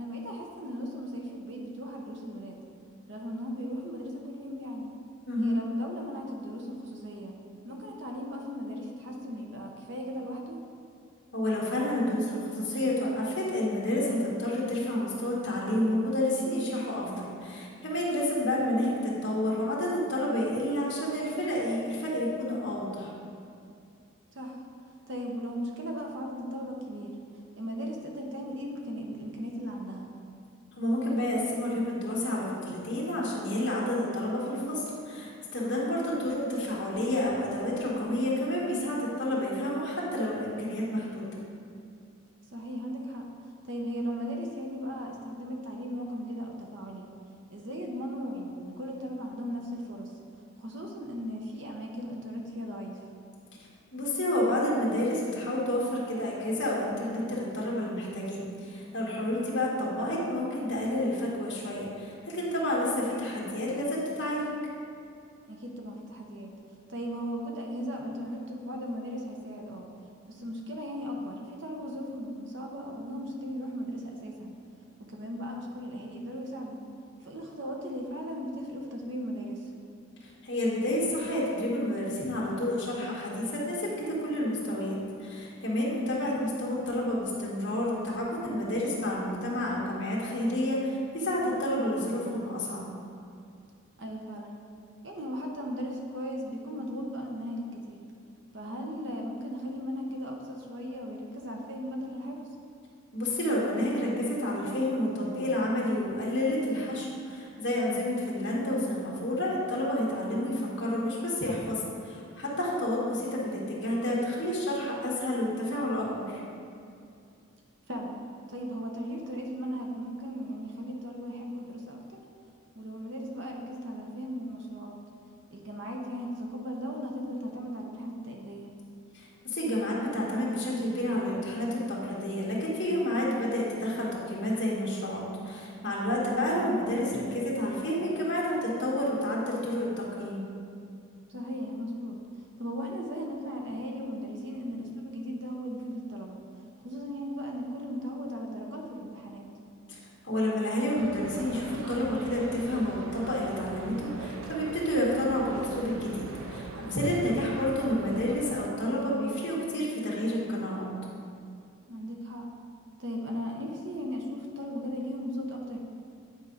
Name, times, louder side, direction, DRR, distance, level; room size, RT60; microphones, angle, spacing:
voice 1, 0.0-2.6 3.1-4.9 5.4-7.4 7.6-10.6 24.3-24.6 25.1-27.1 27.6-30.1 42.5-43.3 43.7-47.1 47.5-50.1 50.6-53.1 65.5-66.6 66.9-69.9 70.2-74.5 75.0-76.8 77.2-79.7 94.0-94.6 95.0-98.0 98.5-102.5 117.9-118.1 118.5-122.2 122.7-124.9 125.5-128.7 141.3-142.2 142.6-146.4 146.8-149.5 161.9-162.5 163.0-165.8, equal, 60° right, 0 dB, 1.0 m, -37 dB
voice 2, 5.2-5.6 11.3-23.1 30.8-41.3 53.9-64.5 80.4-92.9 103.1-116.4 129.1-140.4 149.9-150.0 150.2-160.9, left 1 dB, 60° left, -5 dB, 1.7 m, -30 dB
sound 1, 151.0-158.7, right 5 dB, 85° right, 0.4 m, -43 dB
sound 2, 151.2-156.6, equal, 40° right, 1.3 m, -46 dB
9.3 x 4.7 x 3.9 m, 2.4 s
head